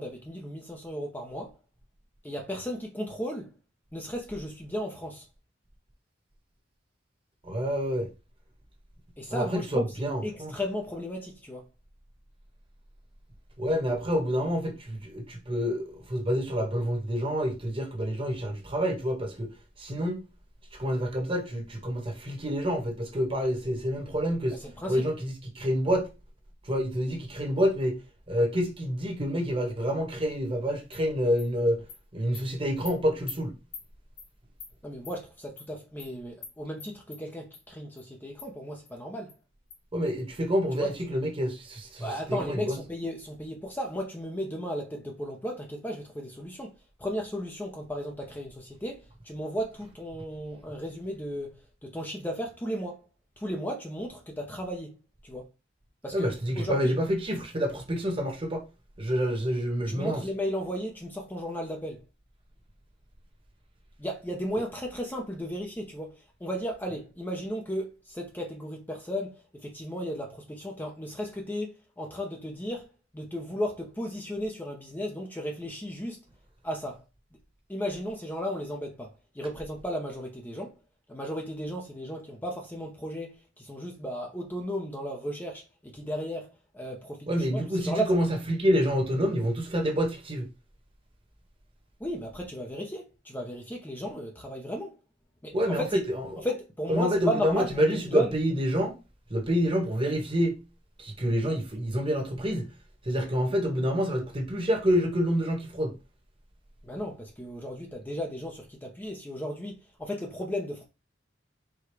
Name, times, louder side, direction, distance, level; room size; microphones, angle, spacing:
voice 1, 0.0-1.5 2.2-3.5 3.9-5.3 9.2-9.8 10.2-11.7 24.6-25.1 34.8-39.3 40.7-40.9 42.0-46.7 47.0-53.0 53.4-54.9 55.2-55.5 56.0-56.9 59.9-62.0 64.0-76.2 76.6-77.0 77.7-80.7 81.1-88.1 92.0-94.9 95.4-96.0 96.4-98.3 106.8-110.8, equal, 10° left, 0.6 m, -35 dB
voice 2, 7.4-8.1 9.3-10.5 13.6-19.5 19.8-20.2 20.8-24.6 24.9-26.1 26.6-28.0 28.3-31.8 32.1-33.5 39.9-42.7 56.1-58.6 59.0-60.2 87.3-90.5 95.5-95.8 96.1-96.2 96.9-99.0 99.3-100.6 101.0-102.7 103.0-105.9, equal, 30° right, 1.2 m, -28 dB
Animal, 30.9-31.0 31.4-31.5 31.9-32.0 32.3-32.4 32.9-33.0 33.3-33.4 33.7-33.9 34.2-34.3 34.6-34.7 35.0-35.2 35.6-35.7 36.0-36.1 36.4-36.5 36.8-37.2 37.5-37.6 38.0-38.1 38.4-38.5 38.9-39.0 39.3-39.4 39.7-39.8, left 5 dB, 55° left, 1.7 m, -42 dB
4.8 x 2.3 x 4.6 m
head